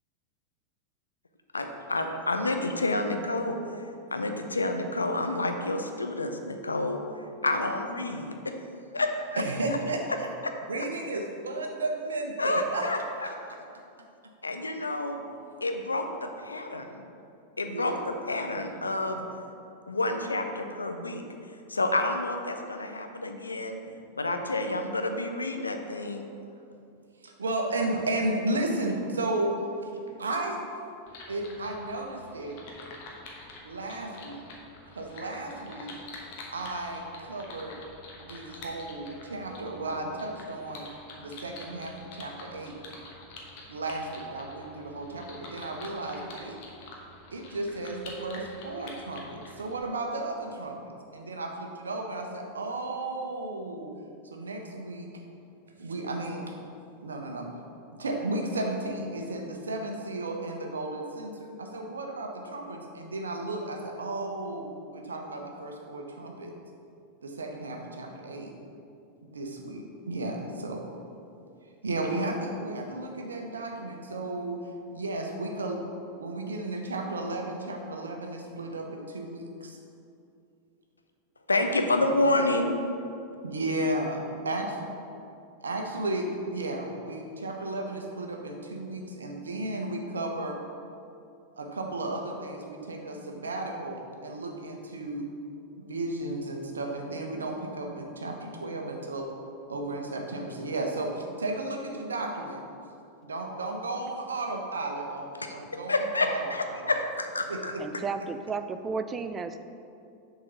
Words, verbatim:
I, I, I meant to tell Nicole, I meant to tell Nicole, I'm like your students, Nicole. I don't read. Reading is fundamental. And you know, it broke the pattern. It broke the pattern of one chapter per week. So I don't know if that's going to happen again, but I tell you, I'm going to be reading that thing. Well, and, and listen, so I, it, I noticed it last week, because last week I covered this whole chapter, while I touched on the second half of chapter eight. Last week I went through the whole chapter, but then I realized it, it just says the first four trumpets. So what about the other trumpets? And then I flipped it over and I said, oh, so next week, we, I mean, no, no, no. Ten, week seventeen is in the seventh seal and the golden censer. I said, well, what about the trumpets? And then I looked, I said, oh, we're talking about the first four trumpets, the second half of chapter eight this week. Yeah, so, yeah, we have to, we have to look at that document. So, yes, we go, when we get into chapter eleven, chapter eleven is split up in two weeks. Thank you for the warning. Yeah, actually, actually, yeah. Chapter eleven is split up in two weeks, and then we cover a couple of other things. We take a sabbatical and look into visions and stuff, and then we don't pick up in chapter twelve until over in September. So yeah, so take a look at your document. Don't don't go on autopilot. Go on autopilot. And chapter chapter fourteen has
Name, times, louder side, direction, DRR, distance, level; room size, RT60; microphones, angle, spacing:
voice 1, 1.5-3.6 4.1-7.0 7.4-8.5 8.9-9.4 12.4-13.3 14.4-15.2 15.6-17.0 17.6-19.2 19.9-21.2 21.7-23.8 24.2-26.3 81.5-82.7 105.4-105.5 105.7-107.7, left 2 dB, 80° left, 5 dB, 0.5 m, -29 dB
voice 2, 9.4-10.3 10.7-12.9 13.2-13.6 15.2-15.3 17.7-18.0 18.4-18.7 19.1-19.3 23.8-23.9 27.2-29.5 29.8-29.9 30.2-30.6 31.3-32.6 33.6-34.4 34.9-35.9 36.5-37.8 38.2-40.9 41.2-42.8 43.7-46.6 47.3-50.8 51.1-53.9 54.2-55.1 55.8-56.5 57.0-57.5 57.9-64.7 64.9-66.5 67.2-68.5 69.2-70.9 71.8-74.6 74.9-75.8 76.2-79.8 81.9-82.1 83.4-84.9 85.6-90.6 91.5-95.3 95.7-99.3 99.7-102.6 103.2-106.9 107.5-108.0, right 2 dB, 70° right, 2 dB, 0.8 m, -34 dB
badger eating peanuts, 31.1-49.8, left 2 dB, 45° left, 1.0 m, -47 dB
voice 3, 107.8-109.6, right 5 dB, 20° right, 9 dB, 0.3 m, -33 dB
6.6 x 4.0 x 5.1 m, 2.6 s
figure-of-eight pair, 90°, 0 cm